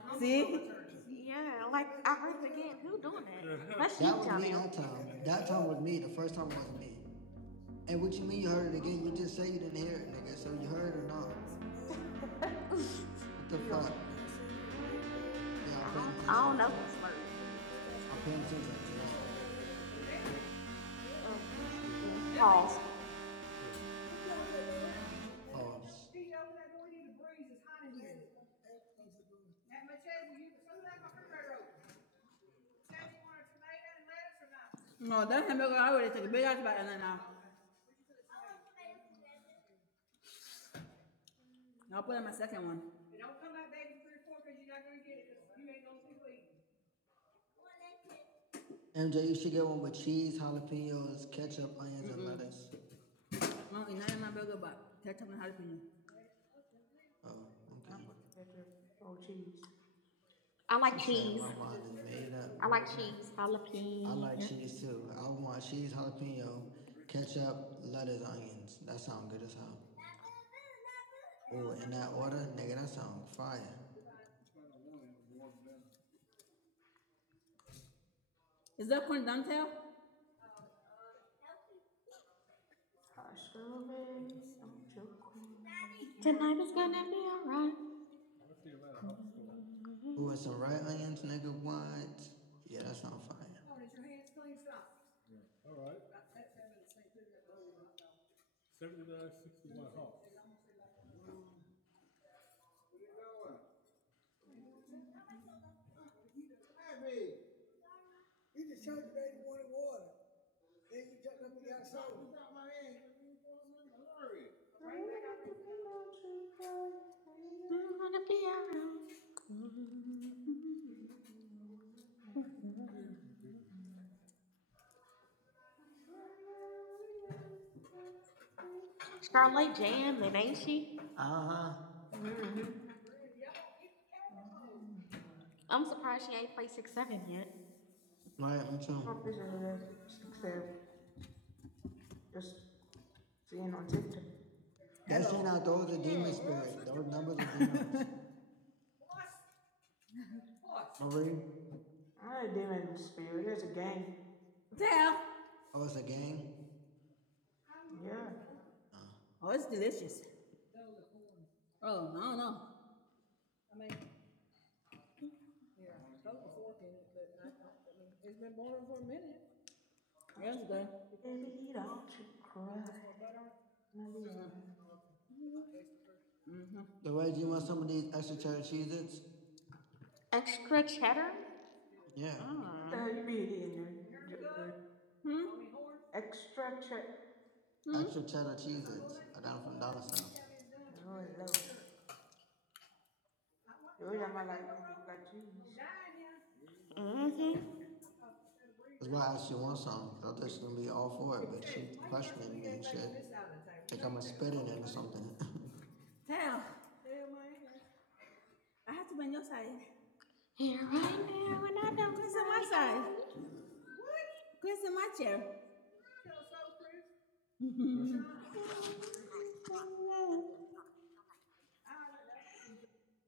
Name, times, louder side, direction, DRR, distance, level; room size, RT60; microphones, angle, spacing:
voice 1, 0.0-1.3 1.6-2.7 3.1-3.9 5.1-5.7 6.1-6.6 10.0-11.4 11.7-11.9 14.2-15.9 16.4-16.9 17.1-20.5 21.0-21.3 21.6-22.5 23.6-23.8 24.1-29.4 29.7-32.0 32.9-34.7 35.0-37.3 38.3-39.4 40.2-40.9 41.9-42.8 43.1-46.4 47.6-48.2 48.5-48.8 52.0-52.4 52.7-52.8 53.3-54.7 55.0-55.8 56.1-56.3 61.6-62.6 66.9-67.0 70.0-72.3 74.1-74.3 74.6-75.8 77.7-77.8 78.8-79.7 80.4-81.8 82.1-82.2 85.7-86.1 88.4-89.6 91.2-91.3 93.7-94.9 95.3-96.7 97.2-98.1 98.8-99.3 99.6-100.9 101.1-101.6 103.0-103.6 104.6-105.6 106.0-106.1 106.4-106.5 106.8-107.4 107.8-108.2 108.6-110.1 110.9-114.5 114.9-115.3 119.1-119.2 122.9-123.2 123.4-123.5 127.3-127.5 127.7-127.9 128.4-128.7 129.0-129.2 129.9-130.3 131.0-131.1 132.1-132.7 133.1-134.8 135.1-135.3 140.2-140.5 141.2-141.3 141.8-142.2 143.9-144.0 145.1-145.4 146.0-146.7 147.0-148.1 149.1-149.3 150.1-150.9 151.7-151.8 154.7-155.3 157.7-158.0 159.4-160.2 160.7-161.4 161.8-162.6 163.7-164.1 165.8-169.4 170.4-170.9 172.6-172.8 173.0-173.5 174.4-174.5 174.9-175.0 175.7-175.8 176.5-176.9 178.4-178.5 179.7-179.8 180.3-180.6 181.9-182.0 182.3-182.4 184.1-184.7 185.2-186.0 187.9-188.1 189.0-191.8 192.1-192.2 193.7-194.0 194.7-195.0 195.6-197.0 197.4-197.7 198.2-198.3 198.6-199.1 201.6-202.3 202.6-204.1 204.5-204.9 206.3-207.8 208.2-208.3 208.9-209.9 210.9-213.1 213.4-214.3 214.6-215.5 216.2-217.0 217.6-219.3 221.9-222.9, left 4 dB, 45° left, 12 dB, 0.7 m, -43 dB
voice 2, 1.1-3.4 3.7-4.6 12.7-12.8 14.6-14.7 15.8-17.2 21.2-21.7 22.0-22.7 54.0-54.2 60.7-61.4 62.6-64.5 86.0-87.7 89.0-90.4 117.7-119.0 119.5-121.2 122.3-123.6 129.3-130.8 135.7-137.4 165.2-165.3 175.3-175.7 180.3-181.4 182.4-183.0 197.0-197.6 210.6-213.2 213.9-214.0 216.1-216.2 217.9-218.0 218.4-220.4 222.5-222.7, left 4 dB, 80° left, 11 dB, 1.2 m, -36 dB
voice 3, 4.0-7.0 7.9-11.4 13.4-13.9 15.6-16.6 18.1-19.2 25.5-26.1 33.0-33.1 48.9-52.7 57.2-58.0 60.9-63.1 64.0-66.6 67.1-69.8 71.5-73.8 90.2-92.3 92.7-93.6 131.2-131.8 138.4-139.1 145.1-147.9 151.0-151.4 155.7-156.5 158.9-159.1 177.0-179.2 182.1-182.5 187.9-190.3 199.0-203.1 203.9-205.6, right 2 dB, 80° right, 8 dB, 1.6 m, -40 dB
sound 1, 6.3-25.3, right 2 dB, 60° right, 2.9 m, -45 dB
voice 4, 11.9-12.5 13.6-13.9 26.8-27.0 41.4-42.0 57.9-58.7 59.0-59.7 75.4-75.5 76.5-76.9 77.3-77.4 77.7-77.8 78.7-78.8 81.2-81.3 82.3-82.4 83.0-86.5 86.7-87.0 88.6-88.8 95.8-95.9 97.5-97.8 102.2-102.9 104.4-105.5 106.6-106.8 108.8-109.4 110.6-110.9 114.2-114.3 114.8-118.0 120.9-122.5 123.7-124.2 124.7-125.3 125.5-127.6 127.9-128.3 128.6-129.6 132.1-132.8 134.3-135.5 139.0-140.8 142.3-142.5 142.9-143.1 143.5-144.0 144.8-145.1 149.2-149.3 150.3-150.5 150.8-150.9 152.2-154.1 157.7-158.7 164.9-165.1 165.9-166.1 170.2-170.6 171.2-173.3 173.9-175.0 175.6-175.7 180.1-180.2 182.8-184.7 186.1-187.0 187.9-188.1 190.9-191.6 194.0-195.8 200.4-200.5 208.3-208.4 221.5-221.6, equal, 15° left, 4 dB, 2.0 m, -48 dB
24.5 x 13.0 x 9.2 m, 1.4 s
head